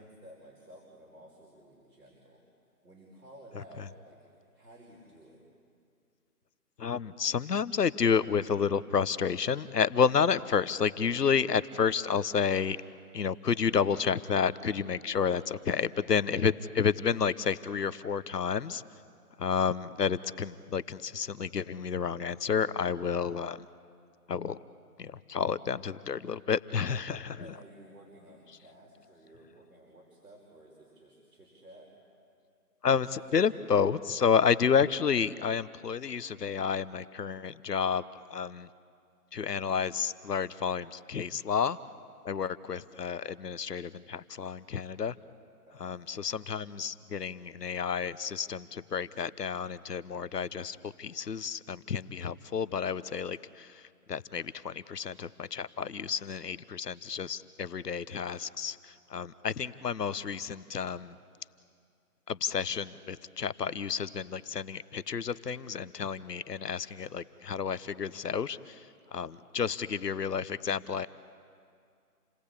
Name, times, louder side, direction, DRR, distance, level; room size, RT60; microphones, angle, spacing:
voice 1, 0.0-2.4 2.8-5.5 27.4-32.0 33.0-33.7 45.7-46.0, right 1 dB, 85° right, -4 dB, 5.4 m, -54 dB
voice 2, 6.8-12.8 13.1-18.8 19.4-23.7 24.3-24.6 25.0-27.4 32.8-38.0 38.3-38.7 39.3-41.8 42.2-45.1 45.8-61.1 62.3-71.1, left 6 dB, 85° left, 16 dB, 1.0 m, -30 dB
29.0 x 18.0 x 8.5 m, 2.3 s
hypercardioid pair, 165°, 47 cm